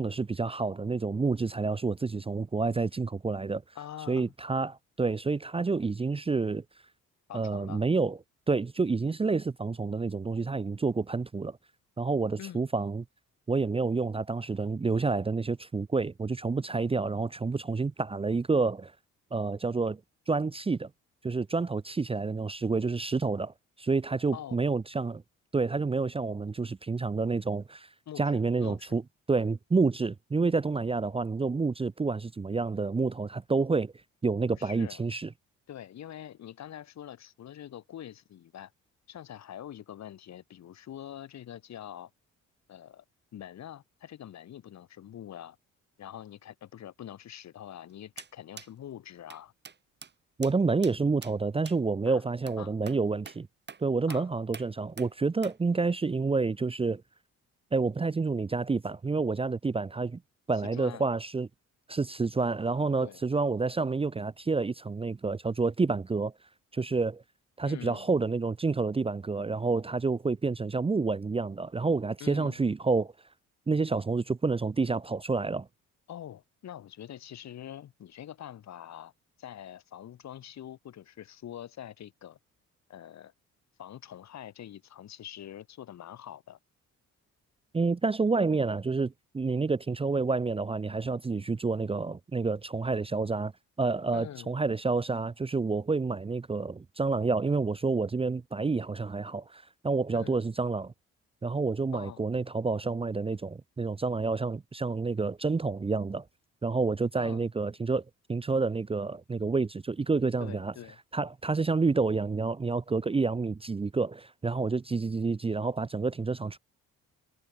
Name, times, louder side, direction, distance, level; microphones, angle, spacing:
voice 1, 0.0-3.6 4.1-6.6 7.3-8.2 8.5-11.6 12.0-13.0 13.5-18.9 19.3-20.0 20.3-20.9 21.2-25.2 25.5-27.9 28.2-29.0 29.3-33.9 34.2-35.3 50.4-53.5 53.8-57.0 57.7-60.2 60.5-61.5 61.9-66.3 66.7-67.2 67.6-73.1 73.7-75.7 87.7-93.5 93.8-100.9 101.4-106.2 106.6-108.0 108.3-110.7 111.1-116.6, right 4 dB, 20° right, 0.7 m, -29 dB
voice 2, 3.7-4.3 7.3-7.8 12.4-12.6 24.3-24.6 28.1-29.0 34.6-35.0 35.7-38.7 39.1-42.1 42.7-43.0 43.3-45.6 46.0-49.5 52.1-52.2 52.6-52.7 54.1-54.3 60.7-61.1 63.0-63.2 67.6-68.1 72.2-72.6 76.1-79.1 79.4-82.4 82.9-83.3 83.8-86.6 94.1-94.5 100.1-100.4 101.9-102.3 107.2-107.5 110.4-111.0, left 11 dB, 65° left, 4.5 m, -45 dB
sound 1, 48.2-48.3 48.6-48.7 49.3-49.4 49.6-49.8 50.0-50.1 50.4-50.5 50.8-51.0 51.2-51.3 51.7-51.8 52.5-52.6 52.9-53.0 53.3-53.4 53.7-53.8 54.1-54.2 54.5-54.7 55.0-55.1 55.4-55.6, right 6 dB, 35° right, 2.6 m, -44 dB
cardioid pair, 85°, 29 cm